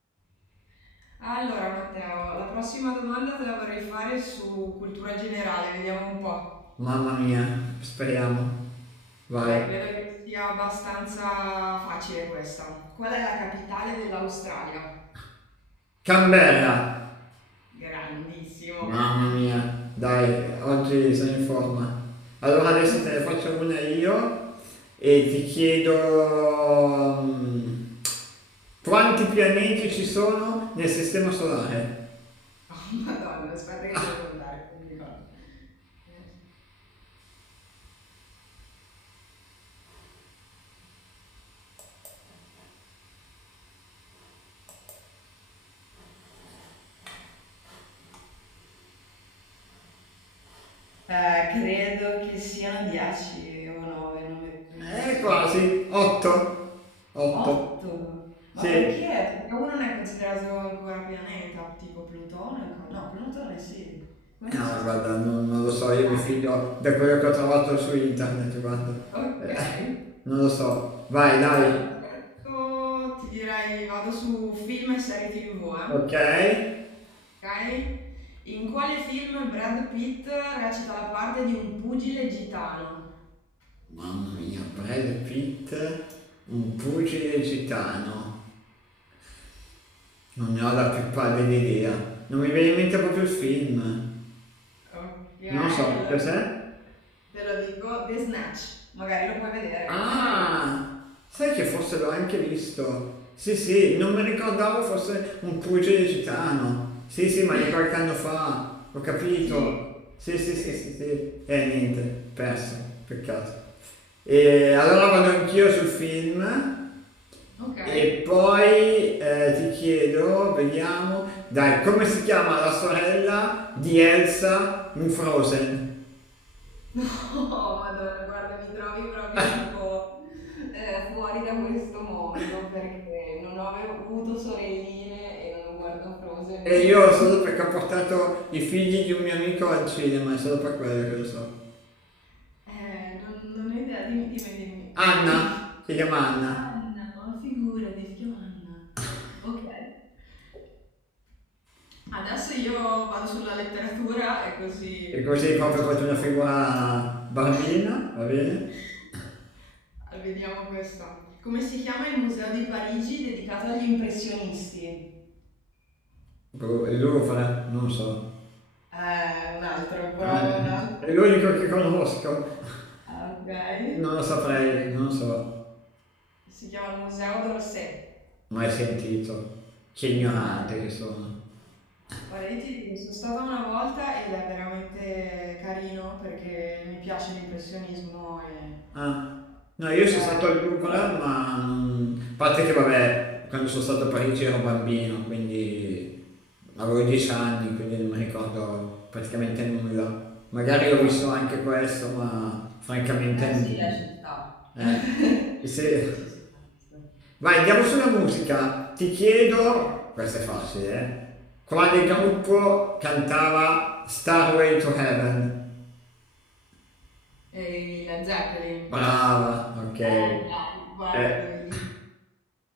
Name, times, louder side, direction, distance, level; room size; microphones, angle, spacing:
voice 1, 1.2-6.5 9.4-14.9 17.7-19.0 19.3-19.4 22.9-23.0 32.7-35.6 36.1-36.3 51.1-55.4 57.3-58.2 58.5-64.0 64.4-65.1 66.1-66.3 69.1-70.0 71.5-72.2 72.4-76.0 77.4-83.1 94.9-96.4 97.3-100.5 107.5-107.8 109.4-109.7 110.5-110.8 117.5-118.3 126.9-137.3 142.7-144.9 145.2-145.6 146.5-149.9 150.2-150.5 152.1-156.3 157.5-158.0 158.7-159.1 159.5-159.7 160.0-165.1 168.9-171.2 173.1-174.2 174.5-174.9 176.5-178.0 180.1-180.8 182.3-189.5 189.9-191.1 200.9-201.3 203.4-204.5 204.8-206.0 206.5-206.6 206.9-207.2 209.5-209.8 211.8-212.3 217.5-218.9 220.0-221.9, left 2 dB, 85° left, 1.2 m, -31 dB
voice 2, 6.8-8.8 9.3-9.7 16.0-17.1 18.8-28.2 28.8-32.0 33.9-34.1 46.5-46.7 47.0-47.2 47.7-47.8 50.5-50.6 54.8-56.8 57.1-57.6 58.6-58.8 64.5-69.1 69.4-69.9 70.3-71.8 75.9-76.9 83.9-86.1 86.5-88.3 90.4-94.3 95.5-96.5 99.9-100.9 101.3-109.7 110.2-113.6 114.3-116.8 117.9-125.9 129.4-129.6 132.3-132.5 136.6-141.6 145.0-145.5 145.9-146.6 149.0-149.4 155.1-159.3 166.5-168.3 170.2-170.7 171.0-172.9 173.9-175.6 178.5-179.5 180.0-181.4 182.1-182.3 188.9-189.3 189.8-196.2 196.8-200.3 200.5-203.9 204.8-205.0 205.8-206.3 207.4-211.3 211.7-215.8 218.9-220.4 221.1-221.3 221.7-221.9, equal, ahead, 0.6 m, -23 dB
3.7 x 3.5 x 2.7 m
head